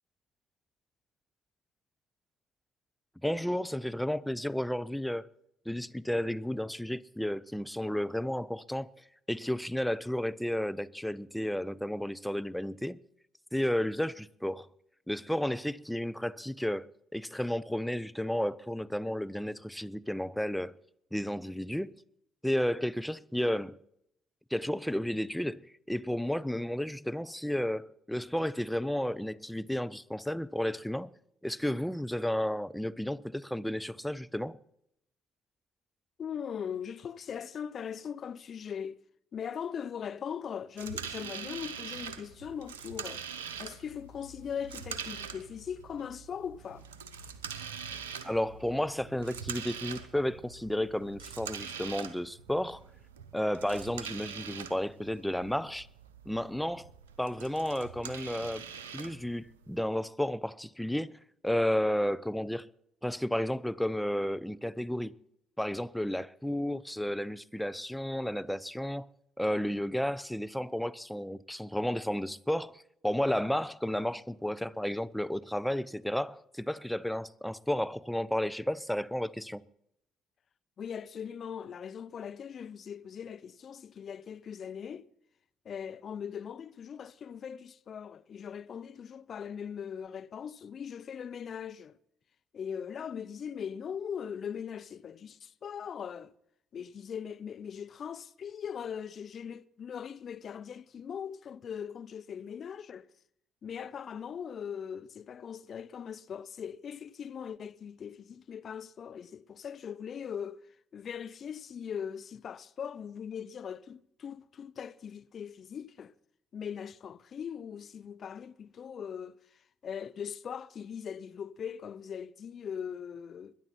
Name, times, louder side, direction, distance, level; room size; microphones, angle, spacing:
voice 1, 3.2-5.3 5.7-8.9 9.3-13.0 13.5-14.7 15.1-20.7 21.1-21.9 22.4-23.8 24.5-31.1 31.4-34.6 48.2-52.8 53.3-55.9 56.3-56.9 57.2-58.7 58.9-61.2 61.4-62.7 63.0-65.1 65.6-69.1 69.4-79.6, left 1 dB, 5° left, 0.6 m, -32 dB
voice 2, 36.2-39.0 39.3-43.2 43.6-46.9 80.8-85.1 85.6-92.0 92.5-96.3 96.7-103.1 103.6-116.1 116.5-123.5, left 7 dB, 50° left, 0.6 m, -40 dB
sound 1, 40.8-59.9, right 7 dB, 90° right, 0.8 m, -44 dB
21.5 x 10.5 x 4.3 m
hypercardioid pair, 50°, 0 cm